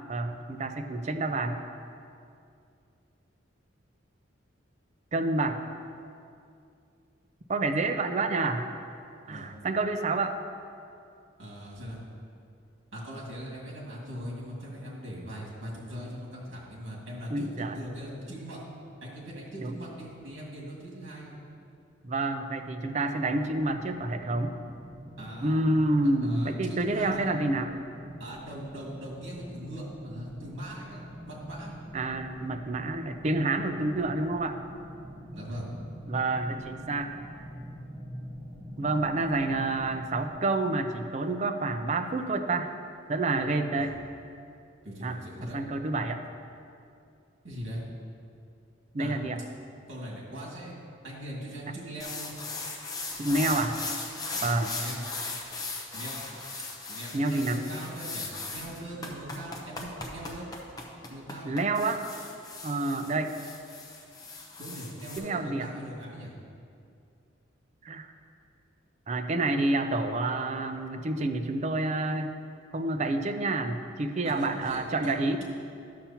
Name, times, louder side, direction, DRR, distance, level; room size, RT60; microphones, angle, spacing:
voice 1, 0.1-1.6 5.1-5.6 7.5-8.7 9.3-10.3 17.3-17.8 19.6-19.8 22.0-24.5 25.4-27.7 31.9-34.6 36.1-37.1 38.8-42.7 43.1-44.0 45.0-46.2 48.9-49.4 53.2-53.8 54.4-54.7 57.1-57.6 61.4-62.0 62.6-63.3 65.2-65.7 67.8-68.1 69.1-72.3 72.7-75.4, right 2 dB, 35° right, 7 dB, 0.5 m, -28 dB
voice 2, 11.4-12.0 12.9-17.5 17.7-18.6 19.0-21.3 25.2-25.6 26.2-27.3 28.2-31.0 31.3-31.7 35.3-35.7 43.7-43.9 44.8-45.6 47.4-47.8 49.0-49.2 49.9-50.8 51.0-52.3 54.4-55.0 55.9-56.4 56.9-60.5 61.1-61.6 64.6-66.3 74.2-75.1, equal, 70° right, -4 dB, 2.1 m, -40 dB
sound 1, 23.3-40.3, equal, 10° right, 1.3 m, -44 dB
sound 2, 52.0-65.2, left 3 dB, 20° left, 0.7 m, -38 dB
11.0 x 6.8 x 2.9 m, 2.4 s
head